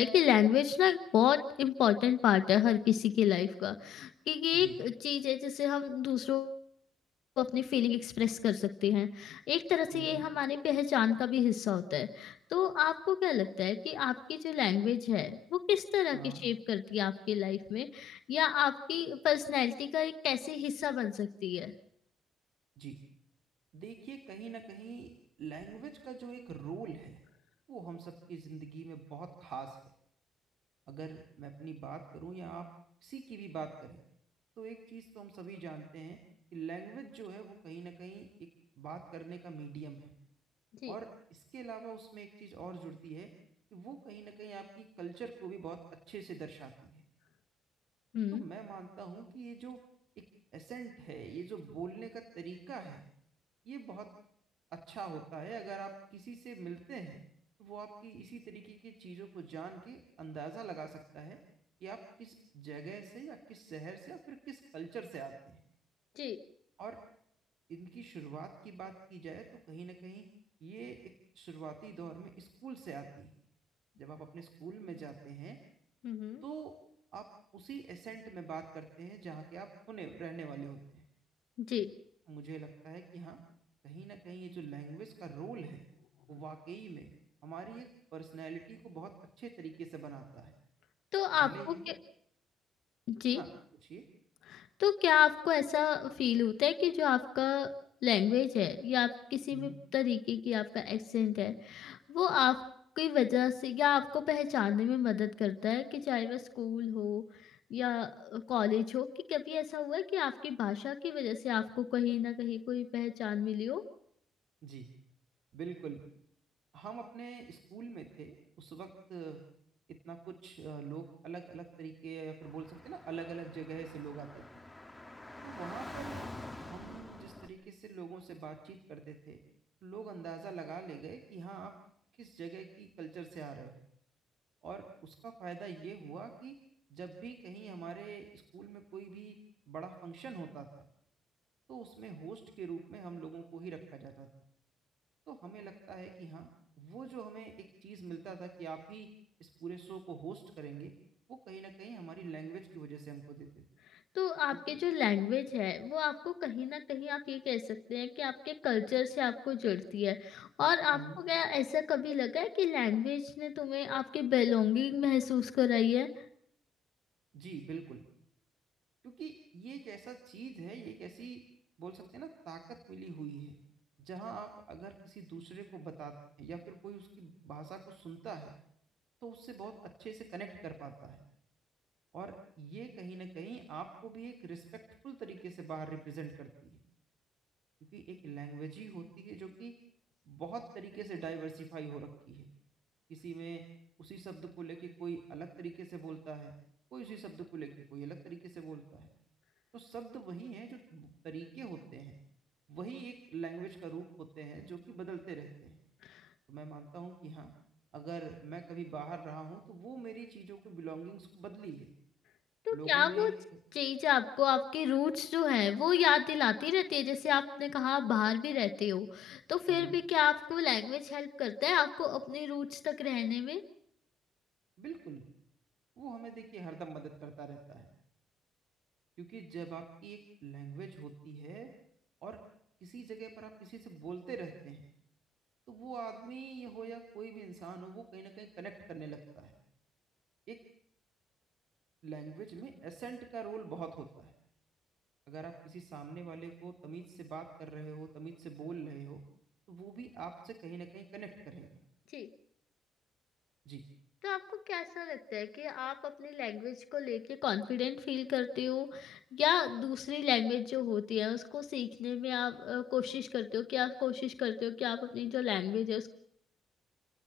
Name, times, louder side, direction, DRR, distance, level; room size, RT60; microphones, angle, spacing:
voice 1, 0.0-6.6 7.4-21.7 40.8-40.9 48.1-48.4 66.2-66.4 76.0-76.4 81.7-81.9 91.1-91.9 93.1-93.4 94.5-97.7 98.0-102.6 103.0-113.8 154.1-157.6 157.9-166.1 206.1-206.2 212.7-213.3 213.7-223.6 252.1-252.3 254.2-254.4 254.7-266.1, left 10 dB, 80° left, 8 dB, 1.2 m, -31 dB
voice 2, 9.9-10.3 16.1-16.4 22.8-23.0 23.7-25.1 25.4-27.2 27.7-29.8 30.9-32.7 33.0-34.0 34.6-36.2 36.5-38.5 38.8-40.1 40.9-43.3 43.7-47.0 48.3-49.8 50.2-50.3 50.5-53.0 53.6-54.1 54.7-57.2 57.6-61.4 61.8-65.6 66.8-67.0 67.7-70.3 70.6-73.3 74.0-75.6 76.4-76.7 77.1-77.3 77.5-81.0 82.3-83.4 83.8-85.8 86.3-87.1 87.4-90.5 91.3-91.8 93.3-93.5 93.8-94.0 99.5-99.8 114.6-114.9 115.5-116.0 116.7-119.4 120.0-124.4 125.4-126.3 126.6-129.4 129.8-131.7 132.2-133.8 134.6-136.6 136.9-139.4 139.7-140.9 141.7-144.3 145.3-146.5 146.8-149.1 149.4-150.9 151.3-153.6 154.5-154.8 160.9-161.2 167.3-168.0 169.0-171.4 171.8-173.6 174.0-178.5 179.2-181.2 182.1-186.8 187.9-189.7 190.3-192.5 193.1-193.6 194.0-196.5 196.9-199.1 199.7-202.1 202.7-205.8 206.5-207.5 207.9-211.9 212.7-213.3 219.7-220.0 224.8-225.2 226.0-227.9 229.2-231.7 232.2-232.4 232.8-234.8 235.7-239.5 240.5-240.6 242.0-244.3 245.3-249.2 249.7-251.7 253.6-253.8, right 6 dB, 70° right, 6 dB, 2.8 m, -45 dB
Car / Traffic noise roadway noise, 122.4-127.5, left 2 dB, 10° left, 2.0 m, -47 dB
29.0 x 17.0 x 7.3 m, 0.71 s
cardioid pair, 90°, 0 cm